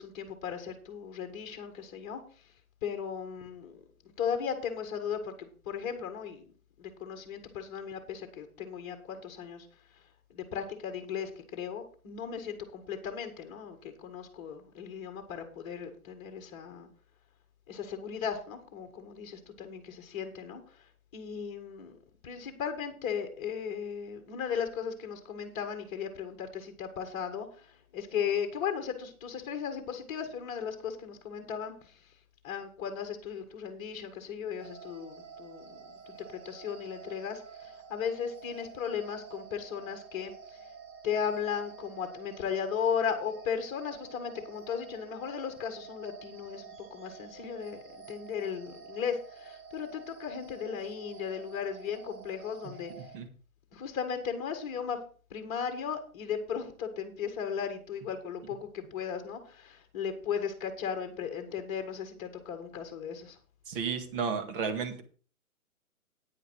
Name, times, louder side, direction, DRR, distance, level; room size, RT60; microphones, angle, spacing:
voice 1, 0.0-2.2 2.8-3.8 4.2-6.5 6.8-9.7 10.3-16.9 17.7-20.8 21.1-22.0 22.2-32.0 32.4-40.3 41.0-53.1 53.7-55.0 55.3-63.4, left 7 dB, 25° left, 6 dB, 1.7 m, -36 dB
sound 1, 34.6-53.2, right 6 dB, 15° right, 0.9 m, -49 dB
voice 2, 63.7-65.0, right 5 dB, 35° right, 7 dB, 1.9 m, -32 dB
9.7 x 9.3 x 4.8 m, 0.41 s
hypercardioid pair, 140°, 44 cm